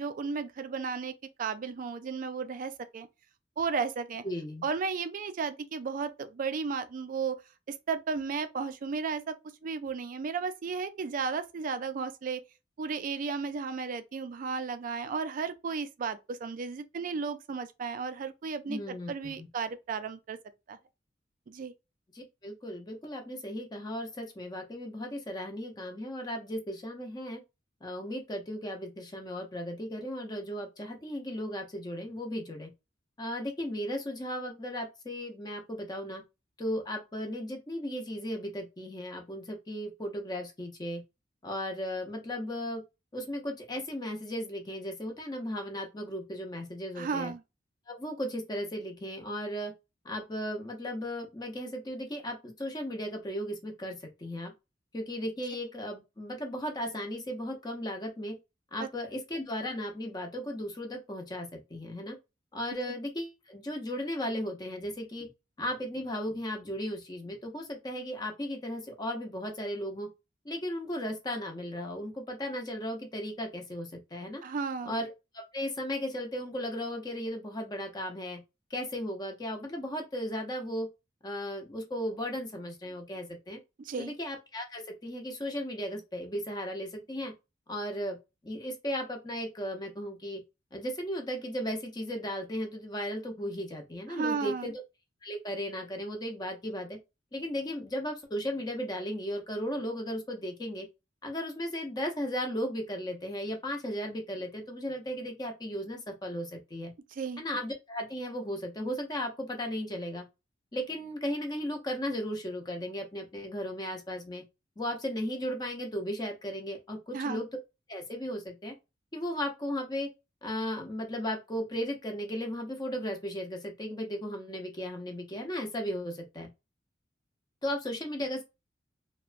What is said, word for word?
जो उनमें घर बनाने के काबिल हों, जिनमें वो रह सकें, वो रह सकें। जी। और मैं ये भी नहीं चाहती कि बहुत बड़ी मा वो स्तर पर मैं पहुँचूँ, मेरा ऐसा कुछ भी वो नहीं है। मेरा बस ये है कि ज़्यादा से ज़्यादा घोंसले पूरे एरिया में जहाँ मैं रहती हूँ वहाँ लगाएँ और हर कोई इस बात को समझे, जितने लोग समझ पाएँ और हर कोई अपने घर पर भी हुँ। कार्य प्रारंभ कर सकता है। जी। जी, बिल्कुल, बिल्कुल आपने सही कहा और सच में वाक़ई में बहुत ही सराहनीय काम है और आप जिस दिशा में हैं अ, उम्मीद करती हूँ कि आप इस दिशा में और प्रगति करें और जो आप चाहती हैं कि लोग आपसे जुड़ें, वो भी जुड़ें। अ, देखिए मेरा सुझाव अगर आपसे मैं आपको बताऊँ ना, तो आपने जितनी भी ये चीज़ें अभी तक की हैं, आप उन सब की फ़ोटोग्राफ्स खींचे और अ, मतलब अ, उसमें कुछ ऐसे मैसेजेज़ लिखें, जैसे होता है ना भावनात्मक रूप से जो मैसेजेज़ होते हैं, हाँ। अ, वो कुछ इस तरह से लिखें और आप अ, मतलब अ, मैं कह सकती हूँ देखिए आप सोशल मीडिया का प्रयोग इसमें कर सकती हैं आप, क्योंकि देखिए जी। ये एक अ, मतलब बहुत आसानी से बहुत कम लागत में आप अ, अच्छा। इसके द्वारा ना अपनी बातों को दूसरों तक पहुँचा सकती हैं, है ना? और अ, जी। देखिए जो जुड़ने वाले होते हैं जैसे कि आप इतनी भावुक हैं, आप जुड़ी उस चीज़ में, तो हो सकता है कि आप ही की तरह से और भी बहुत सारे लोग हों, लेकिन उनको रास्ता ना मिल रहा हो, उनको पता ना चल रहा हो कि तरीका कैसे हो सकता है, है ना? हाँ। और अपने समय के चलते उनको लग रहा होगा कि अरे ये तो बहुत बड़ा काम है, कैसे होगा, क्या मतलब बहुत ज़्यादा वो अ, उसको बर्डन समझ रहे हो कह सकते हैं। तो जी। देखिए आप क्या कर सकती हैं कि सोशल मीडिया का स भी सहारा ले सकती हैं और इ इस पे आप अपना एक अ, मैं कहूँ कि अ, जैसे नहीं होता कि जब ऐसी चीज़ें डालते हैं तो वायरल तो हो ही जाती है ना, लोग देखते हाँ। तो हैं, भले करें ना करें वो तो एक बात की बात है। लेकिन देखिए जब आप सोशल मीडिया पे डालेंगी और करोड़ों लोग अगर उसको देखेंगे, अगर उसमें से दस हज़ार लोग भी कर लेते हैं या पाँच हज़ार भी कर लेते हैं, तो मुझे लगता है कि देखिए आपकी योजना सफल हो सकती है। है जी। ना? आप जो चाहती हैं वो हो सकता है। हो सकता है आपको पता नहीं चलेगा, लेकिन कहीं न कहीं लोग करना ज़रूर शुरू कर देंगे अपने-अपने घरों में, आस-पास में। वो आपसे नहीं जुड़ पाएँगे तो भी शायद करेंगे और कुछ हाँ। लोग तो ऐसे भी हो सकते हैं कि वो आपको वहाँ पे अ, मतलब आपको प्रेरित करने के लिए वहाँ पे फ़ोटोग्राफ्स भी शेयर कर सकते हैं कि भाई देखो हमने भी किया, हमने भी किया, है ना? ऐसा भी हो सकता है। तो आप सोशल मीडिया का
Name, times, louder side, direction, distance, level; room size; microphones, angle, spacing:
voice 1, 0.0-3.1 3.6-4.2 4.6-7.4 7.7-9.3 9.6-12.4 12.8-20.4 20.7-20.8 21.5-21.7 47.0-47.4 58.8-58.9 74.4-74.9 83.8-84.2 94.1-94.7 107.1-107.4 117.1-117.4, right 5 dB, 45° right, 0.3 m, -34 dB
voice 2, 4.2-4.6 18.7-19.5 22.1-27.4 27.8-32.7 33.2-36.2 36.6-41.0 41.4-42.8 43.1-47.3 47.9-49.7 50.0-54.5 54.9-58.4 58.7-62.2 62.5-65.3 65.6-70.1 70.4-74.4 74.9-78.4 78.7-80.9 81.2-83.6 84.0-87.3 87.7-88.2 88.4-90.4 90.7-94.7 95.2-97.0 97.3-100.9 101.2-106.9 107.4-110.2 110.7-114.4 114.8-117.5 117.9-118.7 119.1-120.1 120.4-126.5 127.6-128.4, equal, 20° left, 0.6 m, -36 dB
2.9 x 2.1 x 2.4 m
head